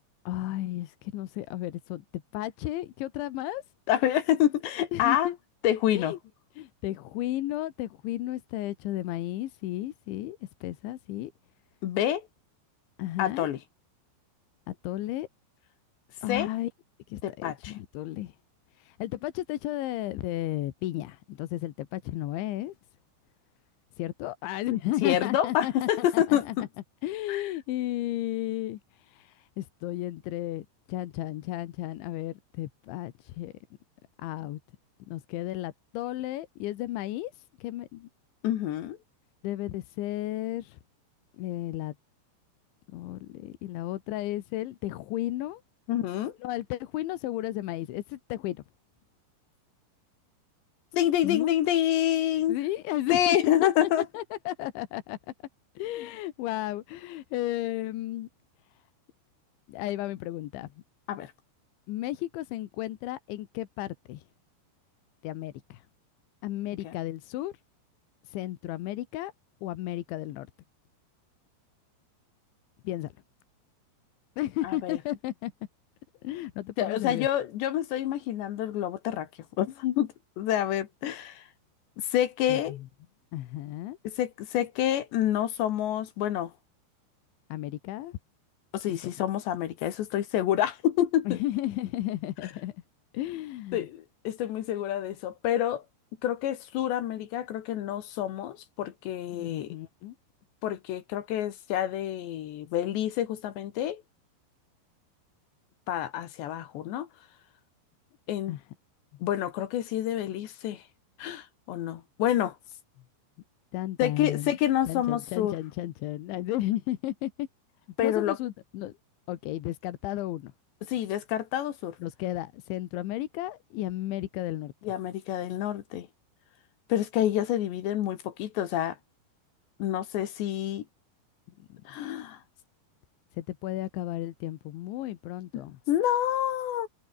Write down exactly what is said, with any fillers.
Ay, es que no sé. A ver, eso, tepache, ¿qué otra más? A ver. A, tejuino. Tejuino, tejuino está hecho de maíz, sí, sí, espesa, sí. B, Ajá, atole. atole. C, Ay, ¿qué está hecho tepache. atole? El tepache está hecho de, de piña, entonces el tepache no es, ¿cierto? Ay. ¿Cierto? Y estoy entre chan, chan, chan, chan. A ver, tepache, out. Nos queda el atole y es de maíz, que me- Ujú. debe de ser el atole. Y la otra es el tejuino. Ujú. No, el tejuino seguro es de maíz. Este es tejuino, Ding, ding, ding, ¿no? ding, ding. Sí, Sí. así. Wow. Ahí va mi pregunta. A ver, ¿México se encuentra en qué parte de América? ¿América ¿qué? del Sur, Centroamérica o América del Norte? Piénsalo. A ver. No te O pongas sea, nervioso. yo, yo me estoy imaginando el globo terráqueo. O sea, a ver, sé que, Ujú. Ajá. sé, sé que no somos, bueno, ¿América? o Sí sí, sí somos. somos América, eso estoy segura. Sí, estoy muy segura de eso, pero creo que Suramérica, creo que no somos, porque, Ujú. porque creo que es ya de Belice justamente para hacia abajo, ¿no? En, Ajá. bueno, creo que sí es de Belice, ¿o no? Bueno, Tan, sé que, sé tan. que no Chan, chan, somos chan, sur, chan, chan, chan. Ay, sí. No pero somos lo, un... no- Ok, descartado uno. sí, descartado sur Nos queda Centroamérica y América del y Norte. América del Norte. Pero es que ahí ya se dividen muy poquito, o sea, no sé si... Se te puede acabar el tiempo muy pronto. No,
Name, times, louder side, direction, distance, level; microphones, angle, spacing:
voice 1, 0.3-2.1 2.3-3.6 4.9-5.4 6.0-6.2 6.6-11.3 13.0-13.5 14.7-15.3 16.2-16.7 17.1-18.3 18.8-22.7 24.0-26.6 27.0-28.8 29.1-33.5 34.2-34.6 35.1-37.3 37.6-38.1 39.4-40.8 41.4-42.0 42.9-45.6 46.4-48.6 51.2-51.5 52.5-53.4 53.6-55.2 55.8-58.3 59.7-60.7 61.9-64.2 65.2-65.8 66.4-67.5 68.3-69.3 69.6-70.5 72.9-73.1 74.4-75.5 76.2-77.3 82.5-82.9 83.3-84.0 87.5-88.2 88.9-89.0 91.3-92.7 93.1-93.9 99.3-100.2 108.5-108.6 113.7-114.6 114.9-117.5 118.0-118.9 119.3-120.5 122.0-124.7 131.7-131.8 133.4-135.8, left 15 dB, 90° left, 3.7 m, -33 dB
voice 2, 3.9-5.3 5.6-6.1 11.8-12.3 13.2-13.6 16.3-16.5 17.2-17.7 25.0-26.7 27.3-27.4 38.4-39.0 45.9-46.3 50.9-52.6 53.1-54.1 61.1-61.3 66.8-66.9 74.6-75.0 76.8-79.3 79.6-80.1 80.4-81.4 82.1-82.8 84.1-86.5 88.7-91.4 93.7-95.8 96.2-99.7 100.6-104.0 105.9-107.1 108.3-108.6 109.2-110.8 111.2-112.6 114.0-115.5 118.0-118.4 120.9-122.0 124.8-126.1 126.9-129.0 129.8-130.8 131.9-132.4 135.5-136.9, left 12 dB, 75° left, 3.7 m, -28 dB
omnidirectional pair, 5.3 m